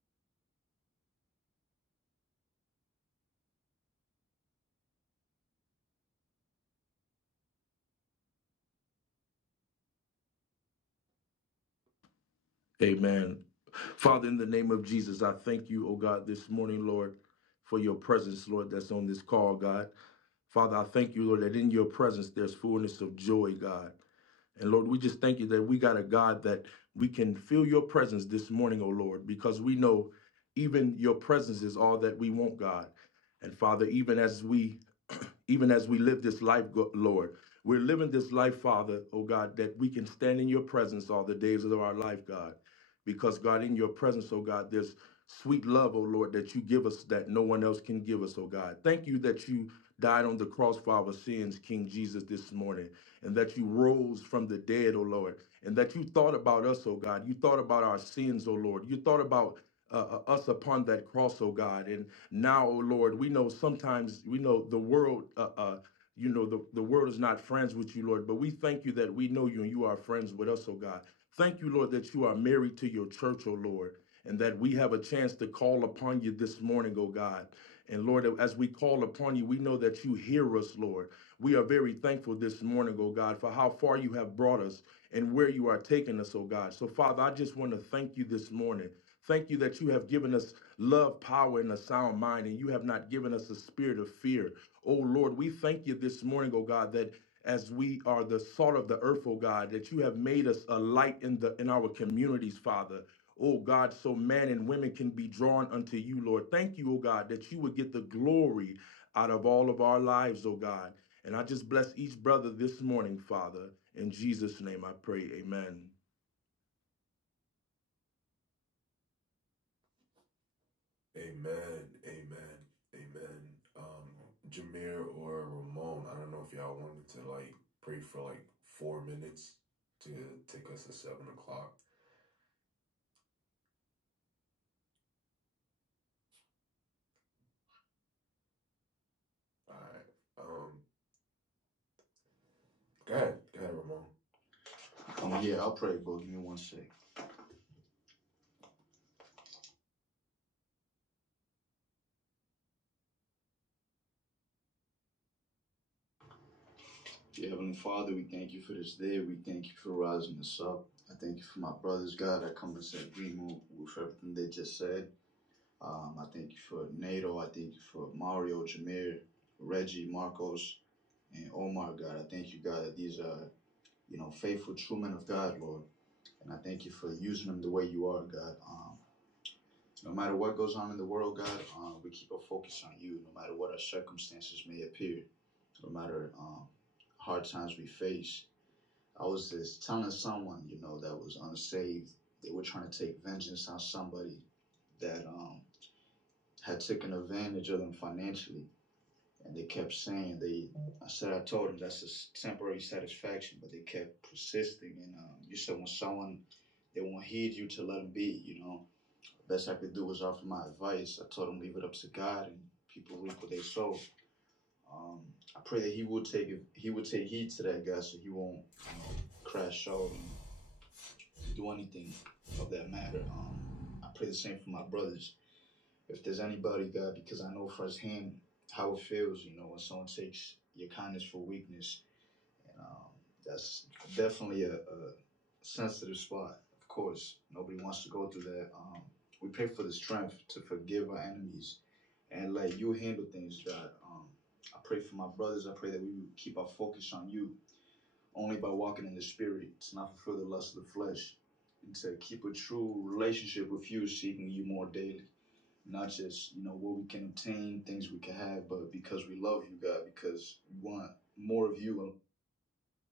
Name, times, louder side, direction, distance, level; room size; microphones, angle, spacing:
voice 1, 12.8-13.4 13.7-17.1 17.7-20.1 20.5-23.9 24.6-30.0 30.6-32.9 33.4-34.7 35.1-37.3 37.6-42.5 43.1-44.9 45.3-49.7 50.0-52.9 53.2-55.3 55.6-59.5 59.9-65.8 66.2-71.0 71.4-73.9 74.2-81.1 81.4-84.8 85.1-88.9 89.3-90.5 90.8-94.5 94.8-97.1 97.4-103.0 103.4-110.9 111.2-113.7 113.9-115.9, left 6 dB, 70° left, 0.3 m, -31 dB
voice 2, 121.1-122.6 122.9-127.6 127.8-128.4 128.7-129.5 130.0-131.7 139.7-140.0 140.4-140.8 143.1-144.1 149.5-149.6, right 1 dB, 25° right, 0.5 m, -44 dB
voice 3, 144.6-147.5 156.2-160.8 161.1-165.1 165.8-169.2 169.6-170.7 171.3-173.5 174.1-175.8 176.4-179.0 179.4-179.5 180.0-185.2 185.7-186.6 187.2-188.4 189.1-192.1 192.4-194.4 195.0-195.6 196.6-198.6 199.4-206.4 206.9-208.8 209.2-212.6 212.9-214.1 214.9-215.3 215.6-219.2 219.4-220.3 221.5-222.1 222.5-223.6 224.1-225.7 226.1-228.4 228.7-232.0 232.7-233.1 233.4-235.1 235.6-236.6 236.9-239.0 239.4-241.7 242.3-244.3 244.6-247.5 248.3-251.3 251.8-255.2 255.8-261.1 261.4-262.1, right 2 dB, ahead, 1.3 m, -40 dB
sound 1, 218.7-221.6 222.0-224.1, right 1 dB, 35° left, 1.1 m, -45 dB
2.6 x 2.4 x 3.5 m
head